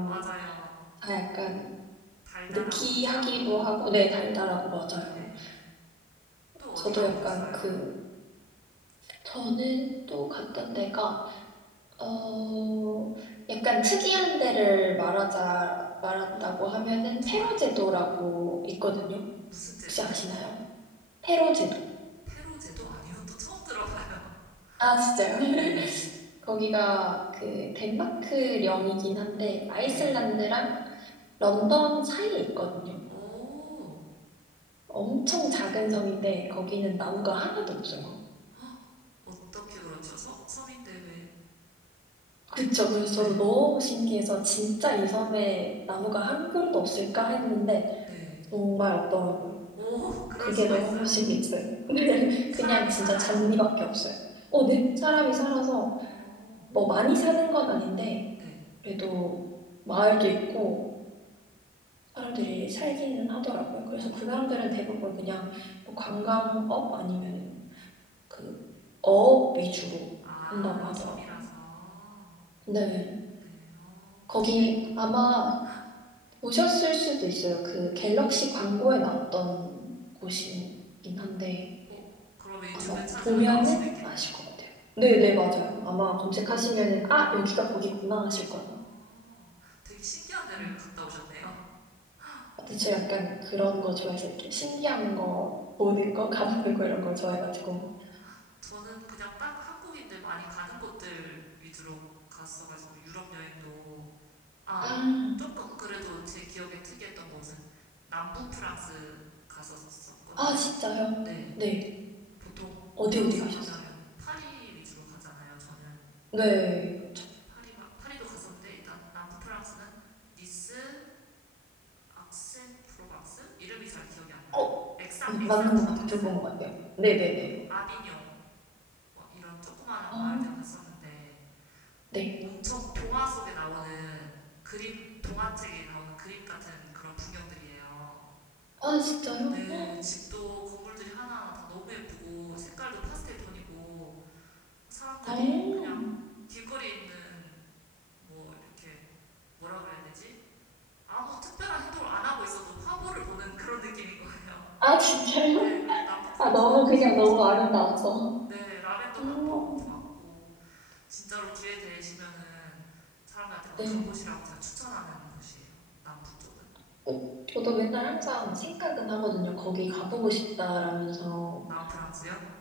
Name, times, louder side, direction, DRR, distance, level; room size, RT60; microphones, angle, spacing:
voice 1, 0.0-0.8 2.3-3.8 5.1-5.6 6.6-7.7 16.3-16.5 16.9-17.6 19.4-20.2 22.3-24.2 24.6-24.8 25.5-26.0 29.8-30.2 33.1-34.0 38.5-38.8 39.2-41.2 43.2-43.4 48.1-48.5 49.8-51.2 51.8-52.1 52.5-53.4 56.0-56.7 58.3-58.6 64.0-64.6 70.2-72.3 73.4-74.3 74.5-74.7 75.6-75.8 81.9-82.0 82.4-84.5 88.5-91.6 92.2-92.4 97.0-102.0 102.3-104.1 104.7-104.9 105.4-109.2 109.5-110.6 111.2-111.6 112.4-112.8 113.1-116.0 117.5-119.9 120.3-121.0 122.3-124.6 125.0-125.7 125.9-126.3 127.1-127.2 127.7-128.4 129.1-131.4 131.7-131.9 132.4-134.3 134.6-138.2 139.5-144.6 144.9-146.0 146.5-147.6 148.2-149.0 149.6-150.3 151.1-154.7 155.6-157.6 158.4-166.7 171.7-172.4, right 2 dB, 75° right, 0 dB, 5.0 m, -40 dB
voice 2, 1.0-1.7 2.5-5.6 6.8-7.9 9.2-11.4 12.0-15.8 16.0-19.2 19.9-20.5 21.2-21.8 24.8-26.1 26.5-31.1 31.4-33.0 34.9-38.2 42.5-48.1 48.5-49.6 50.5-54.1 54.5-56.1 56.7-58.2 58.8-59.4 59.9-60.8 62.1-67.9 68.3-68.5 69.0-70.1 70.5-71.4 72.7-73.2 74.3-75.6 76.4-79.9 80.2-80.7 81.0-81.7 82.7-83.0 83.2-84.7 85.0-88.7 90.6-90.7 92.6-97.8 104.8-105.4 110.4-111.2 111.6-111.8 113.0-113.8 116.3-117.2 124.5-124.7 125.3-126.7 127.0-127.5 130.1-130.5 132.1-132.3 138.8-139.9 145.3-146.1 154.8-156.0 156.4-158.3 159.2-159.8 163.8-164.0 167.1-167.2 167.5-171.6, right 1 dB, 25° right, 3 dB, 4.2 m, -27 dB
25.5 x 20.5 x 5.8 m, 1.3 s
head